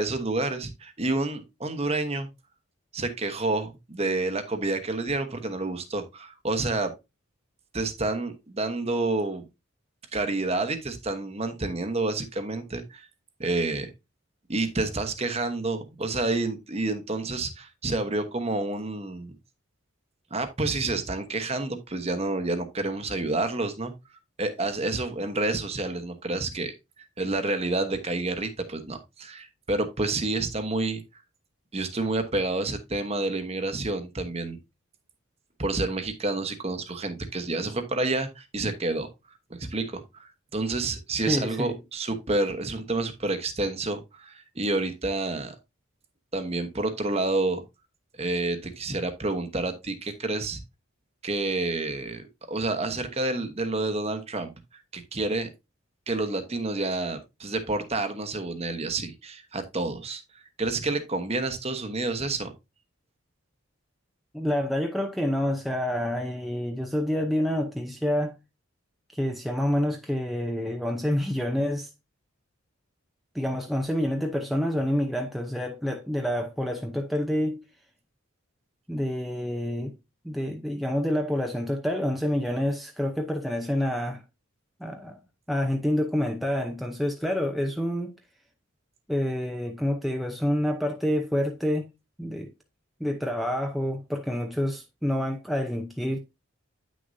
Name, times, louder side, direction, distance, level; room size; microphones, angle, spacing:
voice 1, 0.0-2.3 2.9-6.9 7.7-9.4 10.1-13.1 13.4-13.9 14.5-19.3 20.3-23.9 24.4-26.8 27.2-31.0 31.7-34.6 35.6-39.1 39.5-45.6 46.3-47.6 48.1-50.6 51.2-54.5 54.9-55.5 56.1-62.5, right 2 dB, 30° right, 1.0 m, -29 dB
voice 2, 41.3-41.7 64.3-68.3 69.1-71.9 73.3-77.6 78.9-79.9 80.2-84.2 84.8-85.2 85.5-88.1 89.1-91.9 92.2-92.5 93.0-96.2, left 1 dB, ahead, 0.6 m, -28 dB
9.5 x 6.3 x 2.7 m
head